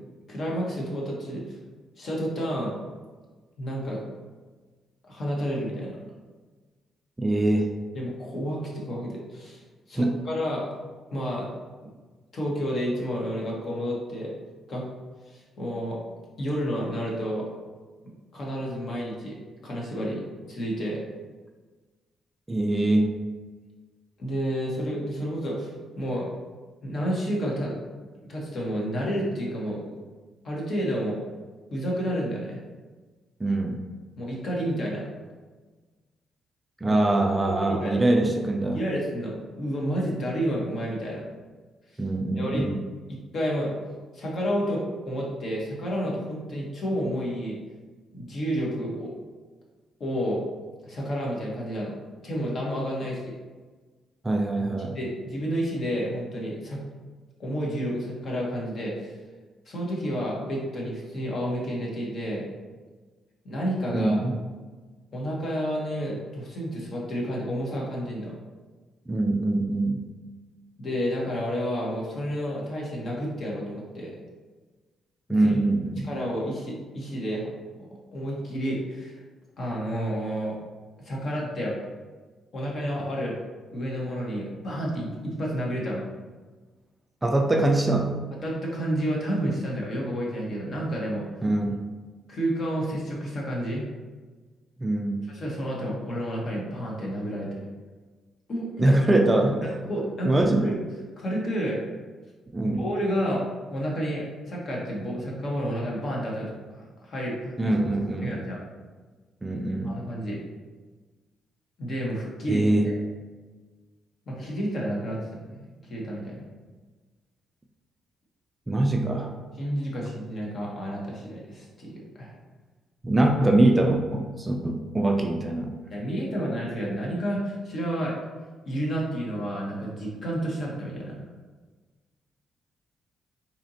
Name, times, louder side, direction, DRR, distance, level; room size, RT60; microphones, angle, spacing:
voice 1, 0.3-1.4 2.0-2.7 3.6-4.0 5.0-6.0 7.9-9.6 9.9-10.7 11.1-11.5 12.3-14.3 14.7-14.8 15.3-16.0 16.4-17.5 18.3-19.4 19.6-20.2 20.5-21.0 24.2-26.3 26.8-27.8 28.3-30.0 30.4-31.2 31.7-32.6 34.2-35.0 36.8-37.0 37.6-38.3 38.7-41.2 42.3-42.7 43.1-43.7 44.1-47.6 48.1-49.1 50.0-50.4 50.8-51.9 52.2-53.4 54.9-56.8 57.4-59.1 59.7-62.5 63.4-64.2 65.1-68.3 70.8-74.1 75.4-75.5 76.0-77.5 77.8-79.2 79.6-80.6 81.0-81.9 82.5-83.4 83.7-86.0 88.4-91.3 92.3-93.8 95.3-97.7 98.5-98.9 99.6-100.3 100.6-100.7 101.2-101.8 102.6-103.4 103.7-108.6 109.8-110.4 111.8-112.9 114.3-115.2 115.5-116.4 119.6-122.3 125.9-128.2 128.6-131.2, equal, 50° left, -3 dB, 1.1 m, -30 dB
voice 2, 7.2-7.7 10.0-10.2 22.5-23.2 33.4-33.8 36.8-38.8 42.0-42.7 54.2-55.0 63.9-64.4 69.1-70.0 75.3-76.1 87.2-88.2 91.4-91.8 94.8-95.3 98.8-99.8 100.2-100.8 102.5-102.9 107.6-108.5 109.4-110.0 112.5-112.9 118.7-119.4 123.0-125.8, right 2 dB, 20° right, 3 dB, 0.4 m, -23 dB
4.2 x 2.8 x 2.8 m, 1.3 s
cardioid pair, 90°, 0 cm